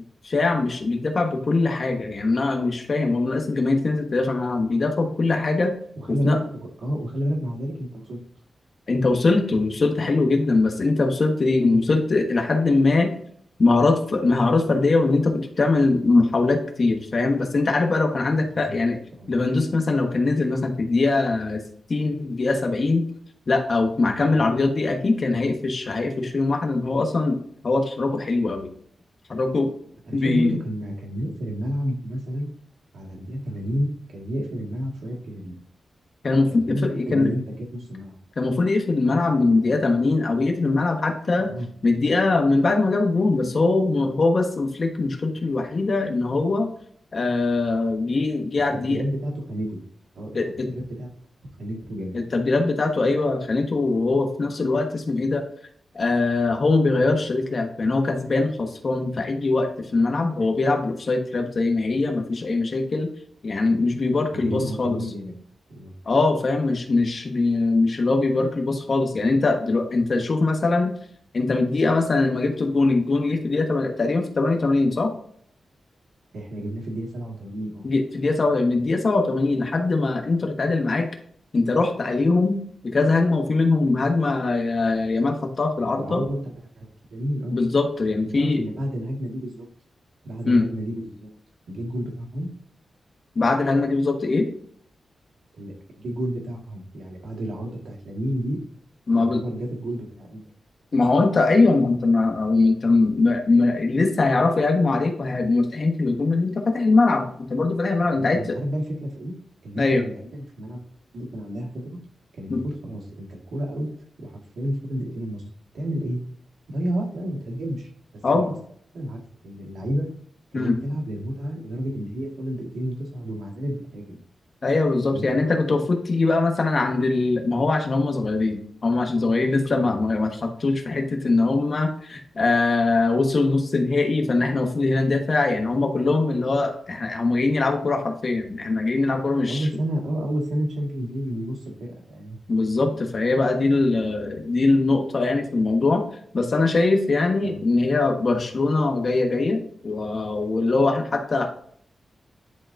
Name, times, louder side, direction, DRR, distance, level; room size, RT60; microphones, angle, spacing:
voice 1, 0.2-5.7 6.1-6.4 8.9-13.1 13.6-19.0 19.3-21.6 21.9-23.1 23.5-27.4 27.6-28.7 29.3-29.7 30.1-30.5 36.2-37.3 38.4-41.5 41.8-46.7 47.1-49.0 50.3-50.7 52.1-55.4 55.9-63.1 63.4-65.0 66.0-70.9 71.3-75.1 77.8-81.1 81.5-86.3 87.5-88.6 90.4-90.7 93.3-94.5 99.1-99.4 100.9-108.6 109.8-110.0 112.5-112.6 118.2-118.5 120.5-120.8 124.6-139.6 142.5-146.0 146.3-151.5, left 3 dB, 45° left, 3 dB, 1.2 m, -22 dB
voice 2, 6.0-8.2 11.6-11.8 18.7-18.8 19.2-19.3 24.3-24.4 30.1-32.5 32.9-35.6 36.5-38.2 41.4-41.7 48.7-49.8 50.1-50.4 50.7-51.1 51.4-52.2 64.3-65.3 65.7-65.9 76.3-77.9 85.9-87.6 88.3-89.7 90.2-91.3 91.7-92.5 95.6-98.6 99.1-100.4 108.2-109.3 109.6-110.8 111.1-112.0 112.3-113.9 114.2-115.4 115.7-116.2 116.7-117.9 118.3-118.6 118.9-120.1 120.5-124.2 125.0-125.3 129.8-130.0 139.5-142.4 147.4-147.6, equal, 90° right, -1 dB, 1.8 m, -30 dB
10.5 x 3.8 x 2.6 m, 0.62 s
wide cardioid pair, 95°, 0 cm